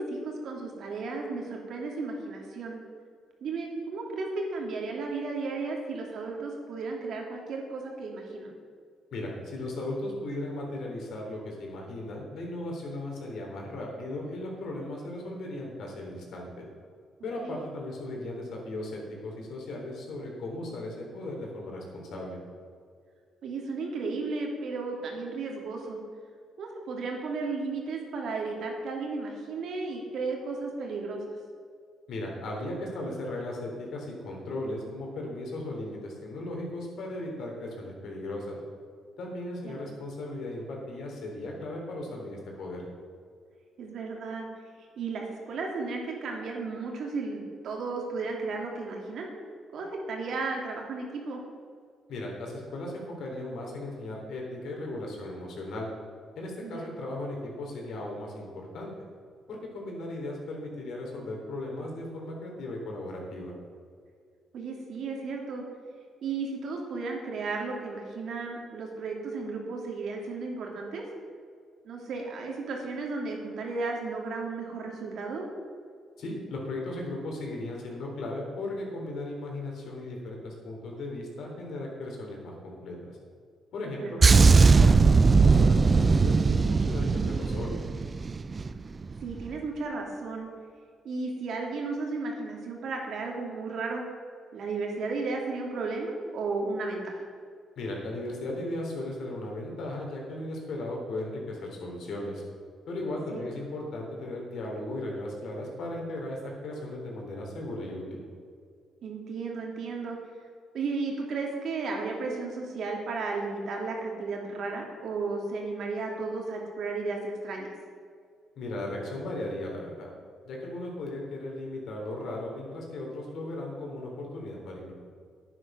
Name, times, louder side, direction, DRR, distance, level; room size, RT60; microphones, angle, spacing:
voice 1, 0.0-2.8 3.4-8.5 17.4-17.6 23.4-26.0 26.6-31.3 39.6-39.9 43.8-44.5 45.0-49.3 49.7-51.4 56.6-56.9 64.5-65.6 66.2-71.0 71.8-75.4 83.9-84.4 89.2-90.5 91.0-94.0 94.5-97.3 103.3-103.5 109.0-110.2 110.7-117.7, right 3 dB, 70° right, 1 dB, 2.7 m, -34 dB
voice 2, 9.1-16.6 17.2-22.4 32.1-38.6 39.2-42.9 52.1-55.9 56.4-58.9 59.5-63.5 76.2-83.2 83.7-87.8 97.8-102.4 102.9-106.4 106.6-108.2 118.6-120.1 120.4-124.9, left 1 dB, 70° left, -1 dB, 3.7 m, -36 dB
sound 1, 84.2-88.8 89.0-89.3, right 4 dB, 35° right, 0.4 m, -20 dB
10.0 x 9.9 x 6.3 m, 2.1 s
cardioid pair, 90°, 0 cm